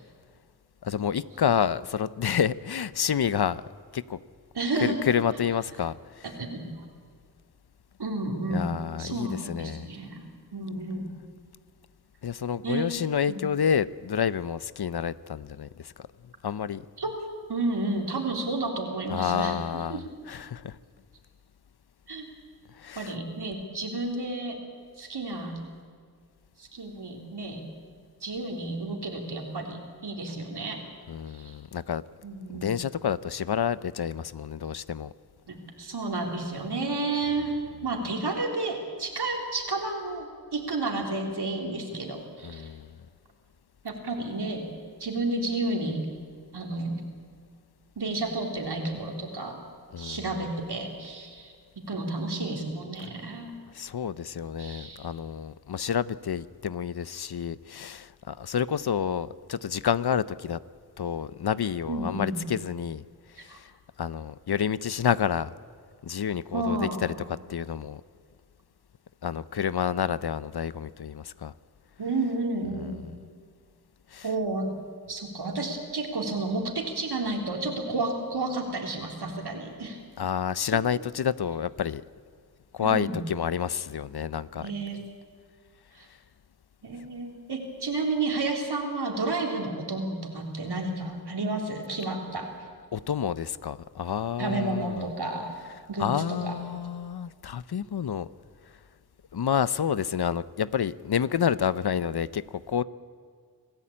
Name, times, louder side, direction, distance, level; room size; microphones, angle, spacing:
voice 1, 0.8-3.6 3.9-4.2 4.8-6.4 8.5-9.9 12.2-17.2 19.1-20.8 22.8-23.2 31.1-32.0 32.5-35.1 37.7-37.9 42.4-43.0 49.9-50.3 53.7-60.6 61.0-63.0 63.4-63.7 64.0-65.5 66.0-68.0 69.2-71.5 72.7-73.1 74.1-74.4 80.2-82.0 82.7-85.0 92.9-95.1 95.5-98.3 99.3-102.8, left 8 dB, 75° left, 0.7 m, -29 dB
voice 2, 4.5-5.0 6.4-6.6 8.0-8.7 9.0-10.2 10.5-11.1 12.6-12.9 13.3-13.4 17.0-17.1 17.5-19.5 19.9-20.0 22.1-22.2 23.0-24.6 25.0-25.5 26.6-27.6 28.2-30.8 31.3-31.6 32.2-32.7 35.5-42.7 43.8-44.6 45.0-46.0 46.5-47.0 48.0-49.6 50.0-51.5 51.9-53.5 54.6-55.1 61.9-62.4 63.5-63.6 66.5-67.0 72.0-73.0 74.2-74.7 75.1-80.0 82.8-83.2 84.5-85.0 86.0-86.1 86.8-92.5 94.4-95.5 95.9-96.6, right 2 dB, 90° right, 3.6 m, -31 dB
26.5 x 15.5 x 8.7 m
wide cardioid pair, 70°, 39 cm